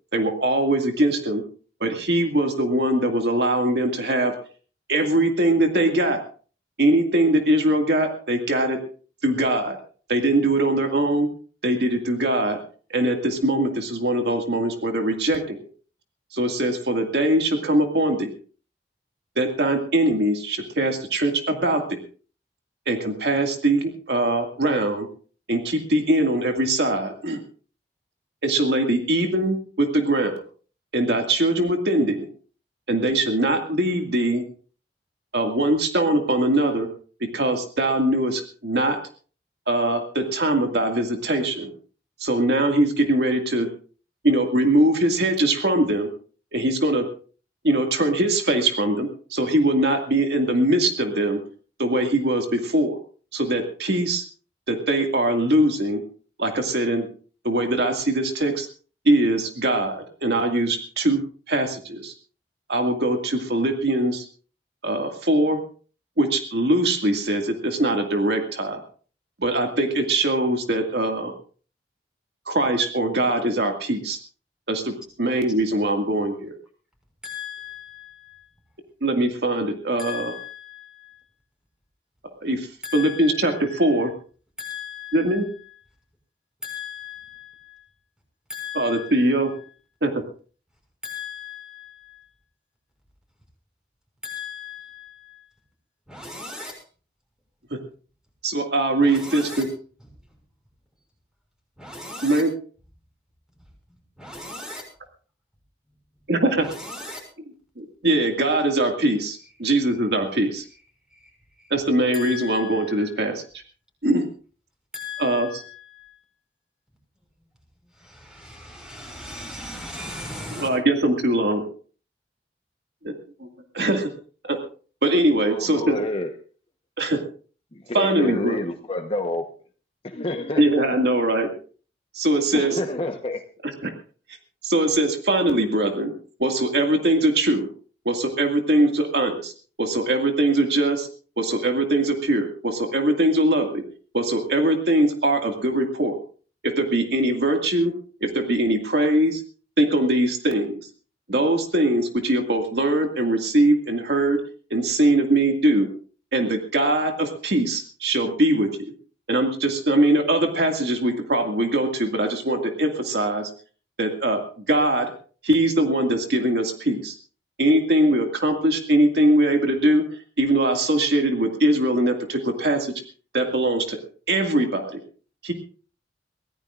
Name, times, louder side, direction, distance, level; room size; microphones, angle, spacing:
voice 1, 0.1-1.4 1.8-4.3 4.9-6.2 6.8-8.8 9.2-9.8 10.1-11.3 11.6-12.6 12.9-15.6 16.3-18.3 19.4-21.8 22.9-25.1 25.5-27.4 28.4-30.4 30.9-32.3 32.9-34.4 35.3-36.9 37.3-39.0 39.7-41.7 42.2-43.7 44.2-46.1 46.5-47.0 47.6-48.9 49.3-51.4 51.8-53.0 53.3-54.2 54.7-56.0 56.4-57.1 57.4-58.7 59.1-61.2 61.5-62.1 62.7-64.3 64.8-65.6 66.2-68.8 69.4-71.3 72.5-74.2 74.7-74.9 75.2-76.5 79.0-80.3 82.4-82.7 82.9-84.1 85.1-85.4 88.8-89.5 90.0-90.1 97.7-97.8 98.4-99.7 102.2-102.5 106.3-106.7 107.8-110.6 111.7-113.4 114.0-114.3 115.2-115.5 120.6-121.6 123.0-123.1 123.4-123.5 123.7-124.1 124.5-124.6 125.0-126.0 127.0-127.2 127.9-128.6 130.6-131.5 132.1-132.8 133.8-133.9 134.6-136.1 136.4-137.7 138.1-139.5 139.8-141.1 141.4-143.8 144.1-146.2 146.6-147.9 148.2-149.4 149.8-150.7 151.3-154.4 154.7-155.9 156.3-158.7 159.3-163.5 164.0-164.4 164.7-165.1 165.4-167.1 167.6-170.0 170.4-172.9 173.3-174.0 174.3-175.0 175.4-175.5, right 1 dB, 65° right, 2.2 m, -21 dB
voice 2, 77.2-78.5 80.0-81.3 82.8-84.0 84.6-85.8 86.6-87.9 88.5-89.7 91.0-92.3 94.2-95.5 96.1-96.8 99.0-99.6 101.8-102.4 104.2-104.8 106.6-107.2 111.1-111.3 111.6-111.7 112.1-113.4 114.9-116.2 117.8-120.7, left 5 dB, 5° right, 6.1 m, -38 dB
voice 3, 125.4-126.3 127.7-129.4 130.0-130.8 132.5-133.4, left 1 dB, 35° left, 1.1 m, -28 dB
24.0 x 17.0 x 2.5 m
head